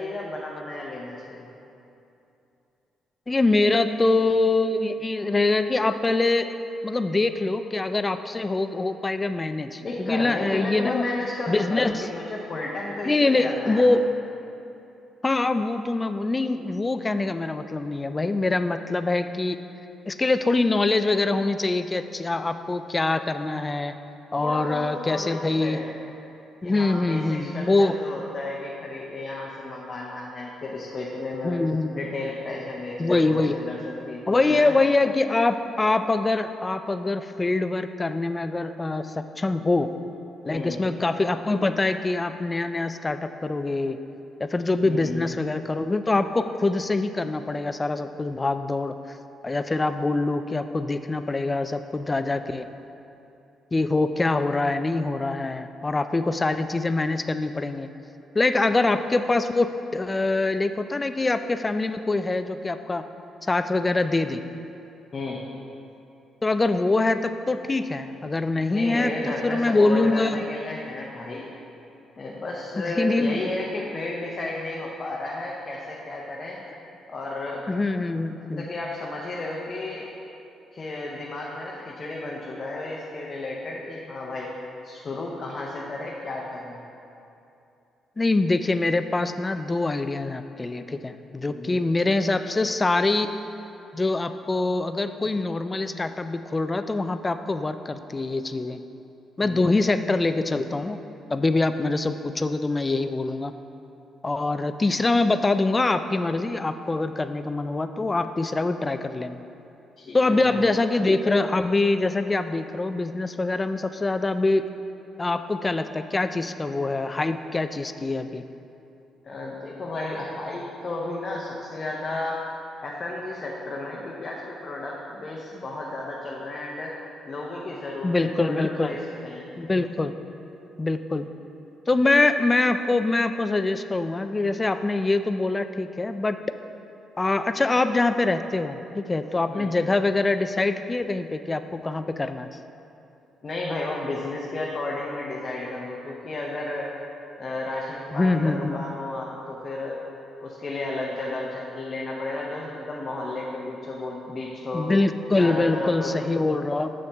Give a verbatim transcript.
या बना-बनाया लेना चाहिए? देखिए, मेरा तो यही रहेगा कि आप पहले मतलब देख लो कि अगर आपसे हो हो पाएगा मैनेज, नहीं क्योंकि ना करने अ, के लिए ये तो ना मैं मैनेज कर लूँगा, बिज़नेस लेकिन मुझे फुल टाइम तो नहीं, नहीं, इसमें नहीं, करना वो है। हाँ, वो तो मैं वो नहीं, वो कहने का मेरा मतलब नहीं है भाई। मेरा मतलब है कि इसके लिए थोड़ी नॉलेज वगैरह होनी चाहिए कि अच्छा आपको क्या करना है थोड़ा और बहुत अ, तो कैसे नॉलेज भाई। है कि हम्म, हाँ, हम्म, बेसिक हम्म, वो स्ट्रक्चर जो होता है कि खरीद यहाँ से मंगाना है, फिर इसको इतने में हम्म, हम्म, रिटेल प्राइस में बेचना है, वही वही होलसेलर से खरीदना वही है है। वही है कि आप आप अगर आप अगर फील्ड वर्क करने में अगर अ, सक्षम हो, लाइक इसमें हम्म। काफी आपको भी पता है कि आप नया नया स्टार्टअप करोगे या फिर जो भी बिजनेस हम्म। वगैरह करोगे, तो आपको खुद से ही करना पड़ेगा सारा सब कुछ, भाग दौड़, या फिर आप बोल लो कि आपको देखना पड़ेगा सब कुछ जा जाके कि हो क्या हो रहा है नहीं हो रहा है, और आप ही को सारी चीजें मैनेज करनी पड़ेंगी। लाइक अगर आपके पास वो लाइक होता है ना कि आपके फैमिली में कोई है जो कि आपका साथ वगैरह दे दे, हम्म। तो अगर वो है तब तो ठीक है, अगर नहीं नहीं, है मेरे तो घर फिर में मैं सपोर्ट बोलूंगा करने के लिए है भाई। ए, बस नहीं नहीं। यही है कि पेट डिसाइड नहीं हो पा रहा है, कैसे क्या करें। और हम्म, हम्म, जैसे हम्म, कि आप समझ ही रहे हो कि कि दिमाग में ना खिचड़ी बन चुका है इसके रिलेटेड कि हाँ भाई, शुरू कहाँ से करें, क्या करें। नहीं, देखिए मेरे पास ना दो आइडियाज हैं आपके लिए, ठीक है, जो कि हम्म। मेरे हिसाब से सारी, जो आपको अगर कोई नॉर्मल स्टार्टअप भी खोल रहा है तो वहां पे आपको वर्क करती है ये चीजें। मैं दो ही सेक्टर लेके चलता हूँ, कभी भी आप मेरे से पूछोगे तो मैं यही बोलूंगा। और तीसरा मैं बता दूंगा, आपकी मर्जी, आपको अगर करने का मन हुआ तो आप तीसरा भी ट्राई कर लेना। तो ठीक है अभी आप भाई। जैसा कि देख रहे हो, अभी जैसा कि आप देख रहे हो बिजनेस वगैरह में सबसे ज्यादा अभी आपको क्या लगता है क्या चीज का वो है, हाइप क्या चीज की है अभी? अ, देखो भाई, हाइप तो अभी ना सबसे ज्यादा एफएमजी सेक्टर में है, क्योंकि आजकल प्रोडक्ट बेस बहुत ज्यादा चल रहे हैं एंड लोगों की जरूरतें बिल्कुल, प्रोडक्ट बिल्कुल, बेस पे हैं। बिल्कुल, बिल्कुल। तो मैं मैं आपको मैं आपको सजेस्ट करूंगा कि जैसे आपने ये तो बोला ठीक है, बट अच्छा आप जहाँ पे रहते हो, ठीक है, तो आपने हम्म। जगह वगैरह डिसाइड की है कहीं पे कि आपको कहाँ पे करना है? नहीं भाई, वो बिजनेस के अकॉर्डिंग मैं डिसाइड करूंगा, क्योंकि अगर अ, राशन हम्म, पानी का हम्म, दुकान हुआ तो फिर उसके लिए अलग जगह च- लेना पड़ेगा जो एकदम मोहल्ले के बीचों बो- बीच हो, बिल्कुल, जहाँ बिल्कुल मतलब सही बोल रहे हो आप।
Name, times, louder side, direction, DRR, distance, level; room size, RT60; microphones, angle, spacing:
voice 1, 0.0-1.5 9.8-13.9 24.4-25.9 26.6-31.6 31.9-34.7 40.5-40.8 44.8-45.2 65.1-65.4 68.7-71.6 72.2-76.6 77.1-77.6 78.4-80.1 80.7-84.5 84.8-86.8 91.5-91.9 99.4-99.7 110.0-110.7 119.2-122.4 122.8-126.9 127.2-129.5 139.5-139.8 143.4-146.9 147.4-150.0 150.4-154.9 155.3-156.2, left 2 dB, 40° left, -3 dB, 0.7 m, -33 dB
voice 2, 3.3-6.5 6.8-11.0 11.5-12.1 13.1-14.1 15.2-19.6 20.1-23.9 24.3-25.8 26.6-27.9 31.4-32.1 33.0-33.6 34.3-39.9 40.4-44.0 44.4-48.9 49.4-52.7 53.7-57.9 58.3-63.0 63.5-64.4 66.4-69.1 69.4-70.4 72.8-73.4 77.7-78.6 88.2-93.3 93.9-98.8 99.4-101.0 101.3-103.5 104.2-109.4 110.1-114.6 115.2-118.4 128.0-129.0 129.6-130.1 130.8-131.3 131.9-136.4 137.2-142.5 148.1-148.8 154.7-156.9, left 2 dB, 25° left, 10 dB, 0.3 m, -24 dB
6.8 x 6.4 x 3.4 m, 2.8 s
cardioid pair, 90°, 0 cm